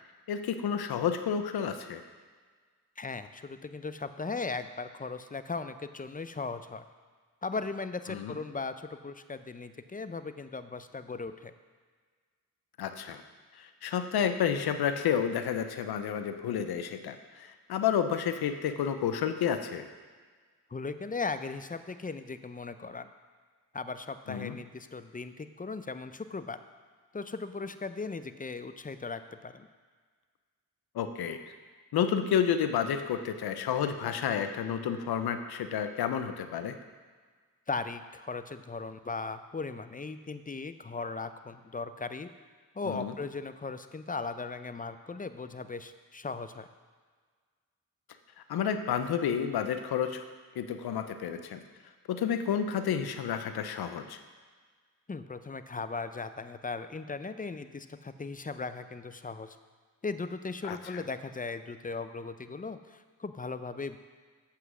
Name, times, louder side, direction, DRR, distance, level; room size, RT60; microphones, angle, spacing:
voice 1, 0.3-2.0 8.1-8.4 12.8-13.2 13.5-19.9 24.3-24.6 30.9-31.5 31.9-36.8 42.8-43.1 48.5-50.2 50.6-51.6 52.1-54.2 60.6-61.0, left 8 dB, 90° left, 9 dB, 0.6 m, -30 dB
voice 2, 3.0-6.8 7.4-11.5 20.7-23.1 23.7-26.6 27.1-29.7 37.7-42.3 42.7-46.7 55.1-59.6 60.0-64.0, left 4 dB, 25° left, 11 dB, 0.6 m, -38 dB
8.0 x 5.8 x 6.2 m, 1.5 s
cardioid pair, 45°, 36 cm